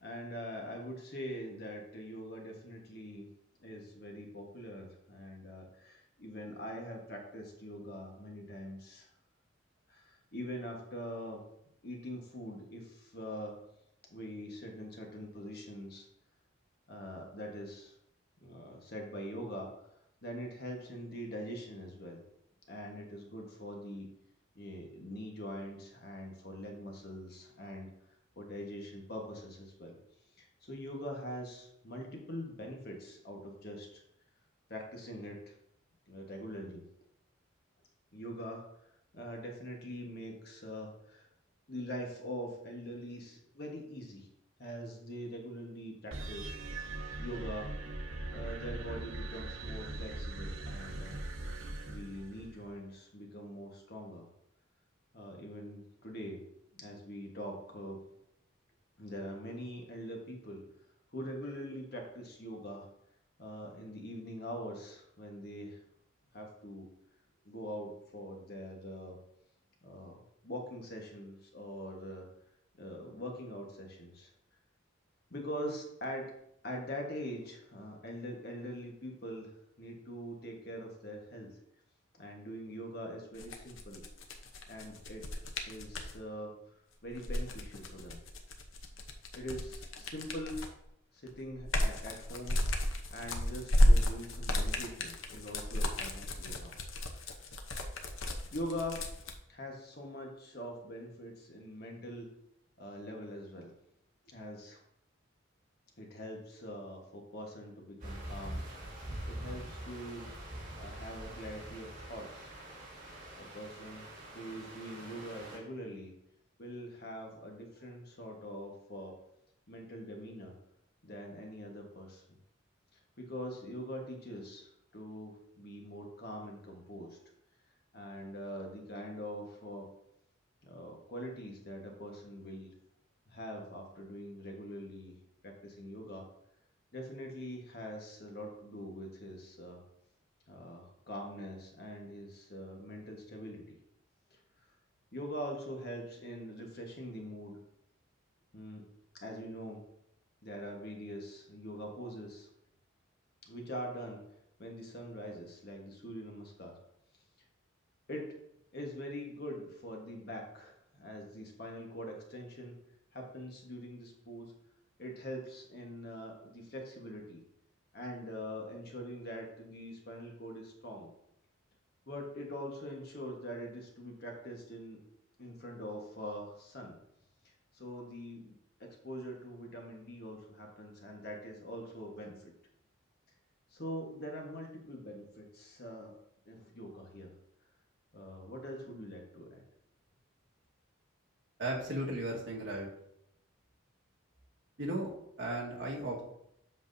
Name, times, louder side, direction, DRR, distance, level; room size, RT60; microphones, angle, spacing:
voice 1, 0.0-3.3 3.6-9.1 9.9-11.4 11.8-13.5 14.1-16.1 16.9-17.9 18.4-19.9 20.2-22.2 22.7-24.1 24.5-27.9 28.4-30.0 30.4-34.0 34.7-35.5 36.1-36.8 38.1-38.6 39.1-41.3 41.7-44.3 44.6-46.6 47.2-47.7 48.3-51.2 51.9-54.3 55.1-56.4 56.8-58.0 59.0-60.6 61.1-62.9 63.4-65.8 66.3-66.9 67.4-69.2 69.8-72.3 72.8-74.3 75.3-76.3 76.6-81.5 82.2-84.0 84.7-86.7 87.0-88.2 89.3-90.7 91.1-92.7 93.1-96.8 97.1-97.5 98.5-99.0 99.5-102.3 102.8-103.7 104.3-104.8 106.0-108.6 109.2-110.5 110.8-112.5 113.4-114.1 114.3-116.1 116.6-119.1 119.7-120.6 121.0-122.4 123.2-127.2 127.9-129.9 130.6-132.8 133.3-135.2 135.4-136.2 136.9-139.8 140.5-143.7 144.3-144.4 145.1-147.6 148.5-148.8 149.2-149.8 150.4-152.5 153.5-154.2 154.6-156.7 158.1-158.3 158.7-162.8 163.1-164.5 165.0-167.4 167.9-171.1 172.1-175.0 175.4-177.0 177.7-178.5 178.8-182.5 183.7-186.1 186.4-187.3 188.1-189.6, equal, 50° left, 1 dB, 1.3 m, -43 dB
sound 1, 46.1-52.7, right 2 dB, 90° right, 0.8 m, -41 dB
onions shake, 83.3-86.1 87.1-90.8 91.3-99.3, left 1 dB, 80° left, 0.8 m, -32 dB
sound 2, 108.0-115.6, right 1 dB, 40° right, 2.3 m, -44 dB
voice 2, 191.6-192.9 194.8-195.1 195.4-196.2, right 1 dB, 60° right, -3 dB, 1.6 m, -35 dB
7.7 x 5.8 x 2.7 m, 0.76 s
head